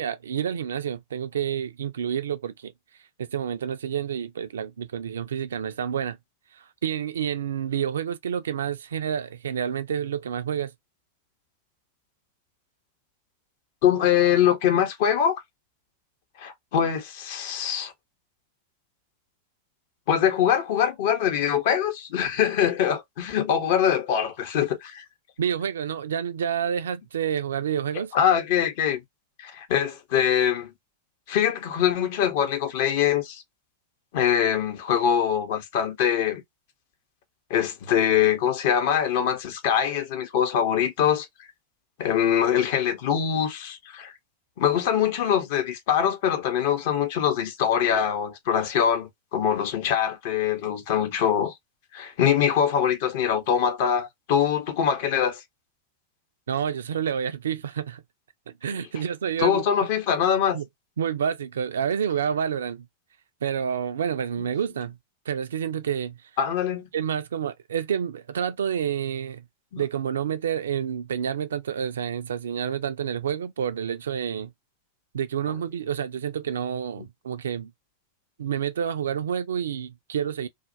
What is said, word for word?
a ir al gimnasio, tengo que incluirlo porque en este momento no estoy yendo y pues la, mi condición física no es tan buena. Y en, y en videojuegos, ¿qué es lo que más genera, generalmente es lo que más juegas? Com- eh, lo que más juego, pues, pues de jugar, jugar, jugar de videojuegos o jugar de deportes. Videojuegos, ¿no? ¿Ya, ya dejaste de jugar videojuegos? Ah, ok, ok. Este, fíjate que juego mucho de jugar League of Legends. em, juego bastante, este, ¿cómo se llama? El No Man's Sky es de mis juegos favoritos. em, el Hell Let Loose. Me gustan mucho los de disparos, pero también me gustan mucho los de historia o exploración, como los Uncharted. Me gusta mucho. Mi, mi juego favorito es Nier Automata. ¿Tú, tú cómo a qué le das? No, yo solo le voy al FIFA. Yo soy ¿Tú un solo FIFA, nada más? muy básico. A veces jugaba Valorant, pero bueno, pues me gusta. Pero es que siento que Ándale. es más como, es que trato de, de como no meter, empeñarme tanto, o sea, ensañarme tanto en el juego por el hecho de, de que uno es muy, vi- o sea, yo siento que no, como que me meto a jugar un juego y quiero seguir.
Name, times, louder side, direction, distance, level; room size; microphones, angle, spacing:
voice 1, 0.0-2.7 3.2-6.2 6.5-10.7 25.4-28.1 56.5-58.0 58.5-59.6 60.5-60.6 61.0-62.9 63.4-65.0 65.3-66.2 66.9-69.4 69.8-74.5 75.1-77.7 78.4-80.5, right 8 dB, 65° right, 0.3 m, -29 dB
voice 2, 13.8-15.4 16.4-17.9 20.1-25.0 28.1-29.0 29.4-30.7 31.3-33.4 34.1-36.4 37.5-41.3 42.0-44.1 44.6-51.5 51.9-55.4 58.7-58.8 59.4-60.6 66.4-66.9 69.7-69.8, left 9 dB, 50° left, 0.6 m, -23 dB
2.4 x 2.1 x 2.5 m
figure-of-eight pair, 90°, 0 cm